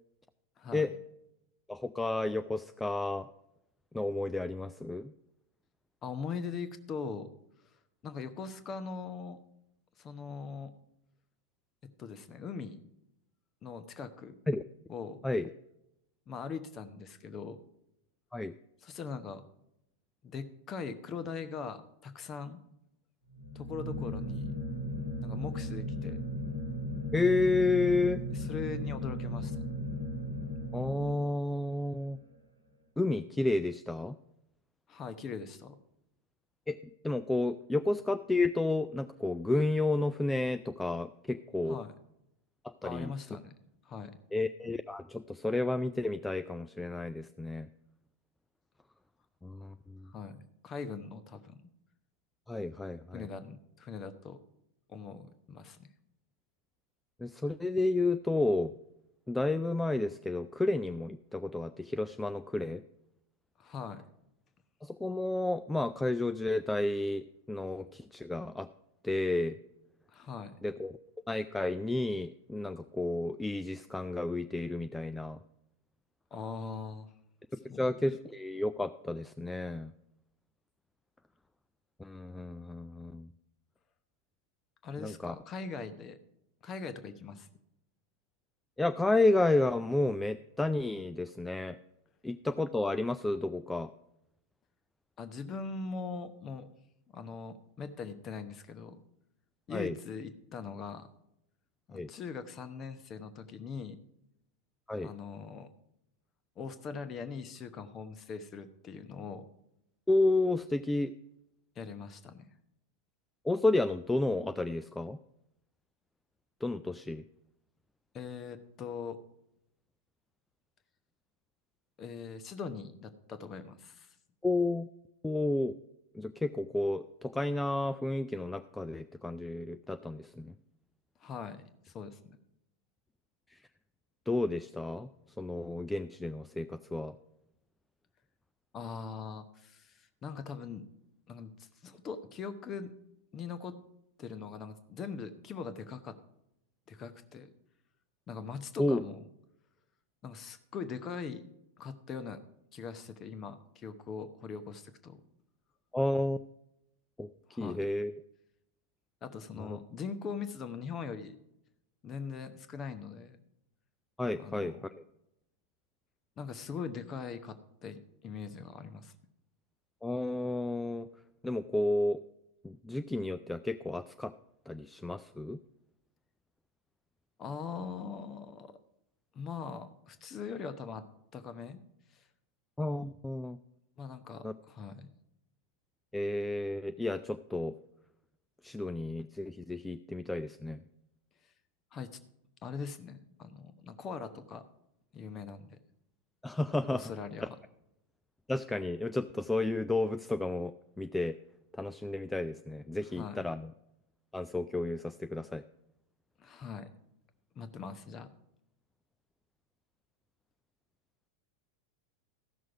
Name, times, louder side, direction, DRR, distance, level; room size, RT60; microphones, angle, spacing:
voice 1, 1.7-3.3 3.9-5.1 14.5-14.6 15.2-15.5 18.3-18.5 27.1-28.2 30.7-32.2 33.0-34.2 36.7-36.8 37.0-41.8 42.6-43.1 44.3-47.7 49.4-50.0 52.5-53.3 57.2-58.7 59.3-62.8 64.8-68.7 69.0-69.6 70.6-71.0 71.3-75.4 77.8-79.9 82.0-83.3 85.0-85.4 88.8-91.8 92.2-93.9 99.7-100.0 101.9-102.1 104.9-105.1 110.1-111.1 113.4-115.2 116.6-117.2 124.4-124.9 125.2-125.8 126.1-130.5 134.3-135.1 135.4-137.2 148.8-149.0 155.9-156.4 157.2-157.3 157.6-158.1 159.6-159.7 164.2-164.8 170.0-171.1 171.4-172.2 172.6-174.3 174.7-175.6 182.8-183.6 184.4-184.5 186.1-187.8 188.6-190.8 196.4-197.1 198.5-201.4 201.8-203.7 204.3-205.6, left 2 dB, 5° left, 10 dB, 0.3 m, -31 dB
voice 2, 6.0-7.3 8.0-9.4 10.0-10.7 12.0-12.8 13.6-14.4 14.9-15.2 16.3-17.6 18.8-19.4 20.2-22.6 23.5-24.5 25.2-26.2 28.3-29.6 34.9-35.7 41.7-41.9 42.8-43.5 43.8-44.1 50.1-51.6 53.1-54.4 54.9-55.9 63.6-64.0 70.1-70.6 76.3-77.1 77.7-78.0 84.8-86.2 86.6-87.5 95.2-96.7 97.1-99.0 99.7-101.1 101.9-104.0 105.0-105.7 106.6-109.4 111.8-112.4 118.1-119.2 122.0-124.1 131.2-132.4 138.7-140.8 141.3-142.9 143.3-143.7 144.2-146.2 146.9-147.5 148.3-149.2 150.2-151.4 151.8-152.4 152.7-155.2 157.5-157.9 159.2-161.4 162.0-163.4 164.4-164.9 166.4-169.1 177.4-178.7 179.3-181.0 181.3-181.8 182.1-182.2 184.0-185.1 191.9-192.1 192.6-194.6 195.1-195.7 196.9-197.5 203.0-203.4 206.4-206.9 207.6-208.3, left 5 dB, 30° left, 11 dB, 0.9 m, -41 dB
sound 1, 23.3-31.7, left 1 dB, 90° right, 1.1 m, -36 dB
14.5 x 6.2 x 4.6 m, 0.82 s
figure-of-eight pair, 90°, 0 cm